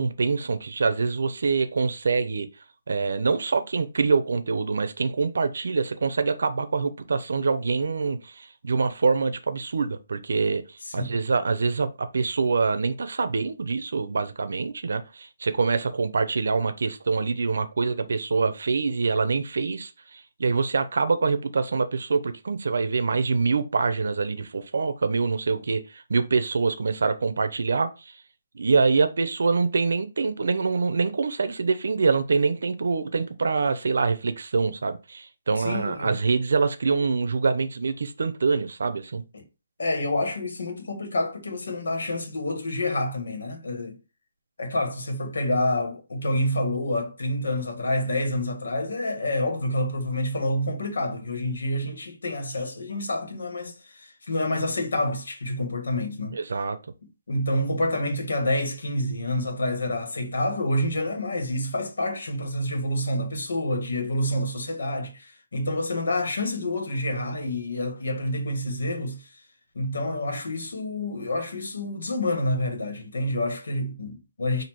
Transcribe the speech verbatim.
Não pensam que às vezes você consegue, eh, não só quem cria o conteúdo, mas quem compartilha, você consegue acabar com a reputação de alguém de uma forma, tipo, absurda, porque às Sim. vezes a, às vezes a, a pessoa nem tá sabendo disso, basicamente, né? Você começa a compartilhar uma questão ali de uma coisa que a pessoa fez e ela nem fez, e aí você acaba com a reputação da pessoa, porque quando você vai ver mais de mil páginas ali de fofoca, mil não sei o quê, mil pessoas começaram a compartilhar. E aí a pessoa não tem nem tempo, nem, não, não- nem consegue se defender, ela não tem nem tempo, tempo para, sei lá, reflexão, sabe? Então a- as Sim, redes elas criam julgamentos meio que instantâneos, sabe? Assim. é, eu acho isso muito complicado porque você não dá a chance do outro de errar também, né? É, é claro, se você for pegar o que alguém falou há trinta anos atrás, dez anos atrás, é, é óbvio que ela provavelmente falou algo complicado, que hoje em dia a gente tem acesso e a gente sabe que não é mais, que não é mais aceitável esse tipo de comportamento, né? Exato. Então, um comportamento que há dez, quinze anos atrás era aceitável, hoje em dia não é mais. E isso faz parte de um processo de evolução da pessoa, de evolução da sociedade. Então, você não dá a chance do outro de errar e, e aprender com esses erros. Então, eu acho isso, eu acho isso desumano, na verdade, entende? Eu acho que a gente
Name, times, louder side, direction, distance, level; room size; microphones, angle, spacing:
voice 1, 0.0-2.5 2.9-28.1 28.5-39.2 56.3-56.8, right 4 dB, 70° right, 0.7 m, -25 dB
voice 2, 10.8-11.2 35.6-36.1 39.3-39.4 39.8-44.0 44.6-56.4 57.3-69.3 69.7-74.6, left 1 dB, 75° left, 1.7 m, -28 dB
4.2 x 2.7 x 4.6 m
hypercardioid pair, 170°, 0 cm